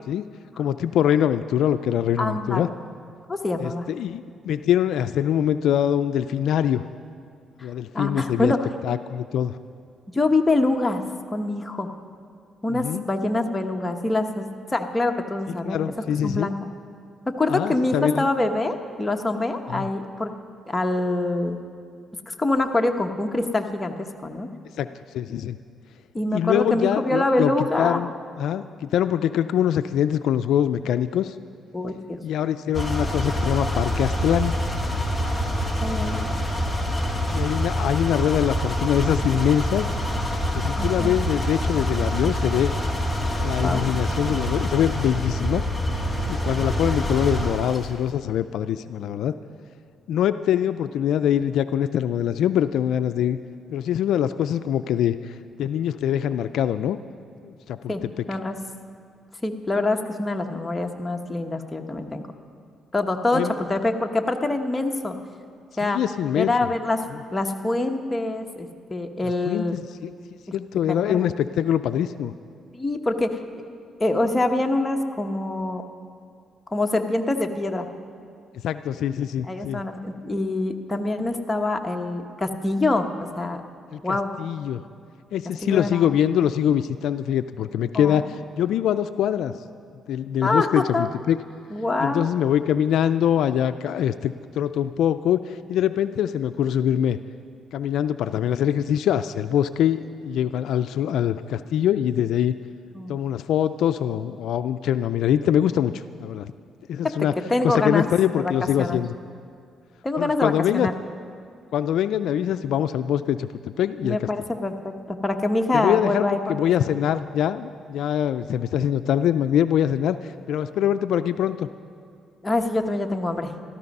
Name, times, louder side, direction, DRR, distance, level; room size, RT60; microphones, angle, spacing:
voice 1, 0.6-2.7 3.6-6.8 7.6-8.5 8.8-9.6 12.7-13.0 15.5-16.5 17.5-18.3 19.7-19.9 24.8-24.9 25.1-25.6 26.3-27.5 27.8-28.1 28.4-31.4 32.2-34.5 37.3-39.9 40.5-42.7 43.2-45.6 46.3-49.3 50.1-53.4 53.7-57.0 57.4-57.9 63.3-63.6 65.8-66.5 69.4-70.1 70.5-72.3 78.6-79.8 83.9-84.8 85.3-89.6 90.1-91.4 92.0-97.2 97.7-102.5 103.1-106.5 106.9-107.3 107.6-109.1 110.2-110.9 111.7-114.2 115.7-121.7, left 10 dB, 80° left, 11 dB, 0.3 m, -23 dB
voice 2, 2.2-2.8 3.3-3.9 7.6-7.7 7.9-8.7 10.1-11.0 11.3-12.0 12.6-15.9 16.2-16.6 17.3-20.3 20.7-21.6 22.3-24.5 26.1-28.0 31.7-32.2 35.8-36.2 40.8-41.1 43.6-43.8 57.9-58.0 58.3-58.6 59.4-62.2 62.9-65.2 65.8-66.0 66.3-67.0 67.3-69.7 70.5-70.6 71.0-71.3 72.7-73.4 74.0-75.8 76.7-77.9 79.4-83.1 83.4-83.6 84.0-84.3 85.6-86.1 87.9-88.2 90.4-91.1 91.7-92.3 102.9-103.2 107.0-108.1 108.4-109.0 110.0-110.9 114.0-116.4 122.4-123.5, left 2 dB, 20° left, 4 dB, 1.0 m, -25 dB
sound 1, 32.7-47.9, equal, ahead, 1.7 m, -26 dB
14.0 x 13.5 x 5.4 m, 2.3 s
cardioid pair, 90°, 0 cm